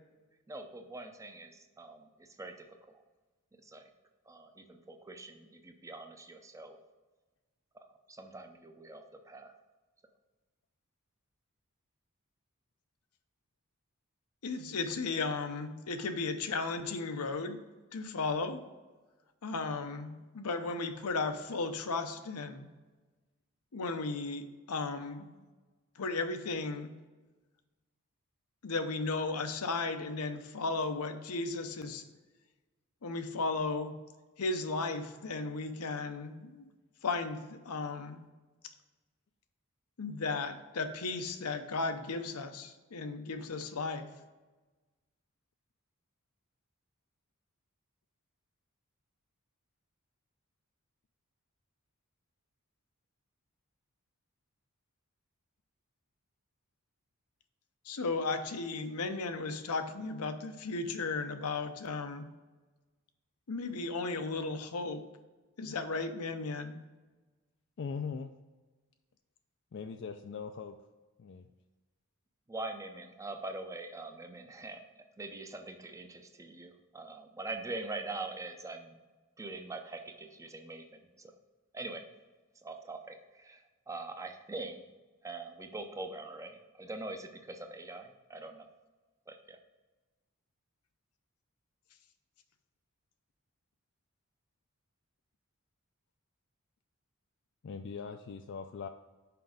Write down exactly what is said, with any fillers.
No, but what I'm saying is, um, it's very difficult. It's like, uh, even for Christian, if you be honest yourself, uh, sometimes you're way off the path. So It's it's a um it can be a challenging road to follow. Um, but when we put our full trust in, when we um put everything that we know aside and then follow what Jesus is, when we follow his life, then we can find um that the peace that God gives us and gives us life. So Achi Menmen was talking about the future and about um, maybe only a little hope. Is that right, Menmen? Mm-hmm. Maybe there's no hope. Maybe. Why Minmin? Uh, by the way, uh, Minmin, maybe it's something to interest to you. Uh, what I'm doing right now is I'm building my packages using Maven. So anyway, it's off topic. Uh, I think uh, we both program, right? I don't know, is it because of A I? I don't know, but yeah. Maybe Achi is offline.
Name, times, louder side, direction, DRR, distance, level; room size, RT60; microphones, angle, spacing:
voice 1, 0.5-3.0 3.6-3.8 4.3-6.8 7.7-9.5 72.5-74.8 75.2-79.0 79.4-81.3 81.7-82.0 82.6-84.9 85.2-88.7 89.3-89.6, right 2 dB, 15° right, 6 dB, 0.5 m, -43 dB
voice 2, 14.4-17.6 17.9-18.6 19.4-22.7 23.7-25.3 26.0-26.9 28.6-32.0 33.0-33.9 34.4-36.7 37.0-38.2 40.0-44.1 57.9-62.2 63.5-65.0 65.6-66.8, left 3 dB, 85° left, 8 dB, 0.7 m, -35 dB
voice 3, 67.8-68.3 69.7-70.8 71.2-71.5 97.6-98.9, left 5 dB, 55° left, 6 dB, 0.3 m, -40 dB
5.9 x 5.1 x 5.0 m, 1.2 s
head